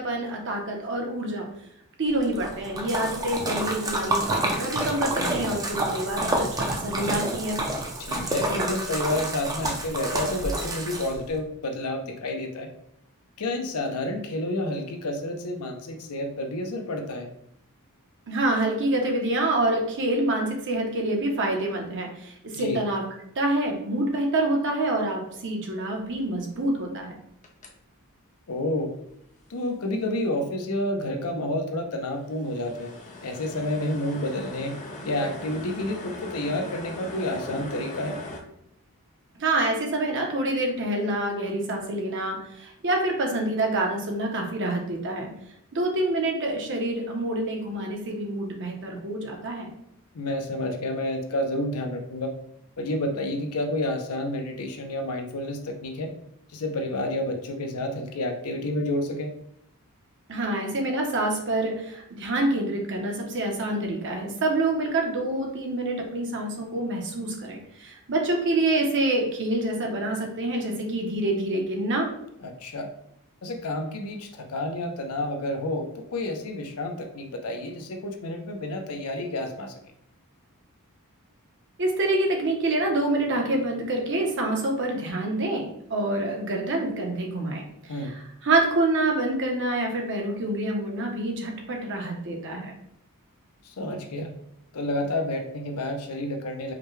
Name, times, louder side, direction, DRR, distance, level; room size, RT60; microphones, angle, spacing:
voice 1, 0.0-1.5 2.0-7.6 18.3-23.1 23.3-27.2 39.4-45.3 45.7-49.7 60.3-72.1 81.8-88.1 88.4-92.7, right 2 dB, 55° right, 1 dB, 0.8 m, -27 dB
Splash splatter, 2.2-11.3, right 1 dB, 15° right, 0.5 m, -29 dB
voice 2, 8.0-12.7 13.4-17.3 22.5-22.8 28.5-28.9 29.5-32.9 33.2-34.7 35.0-38.2 50.1-52.3 52.8-56.1 56.5-59.3 72.4-72.9 73.4-79.8 87.9-88.1 93.6-94.3 94.7-96.7, left 1 dB, 75° left, 4 dB, 0.6 m, -30 dB
sound 1, 27.4-27.7 32.2-38.4, left 2 dB, 35° left, 0.6 m, -39 dB
5.0 x 2.2 x 3.2 m, 0.74 s
head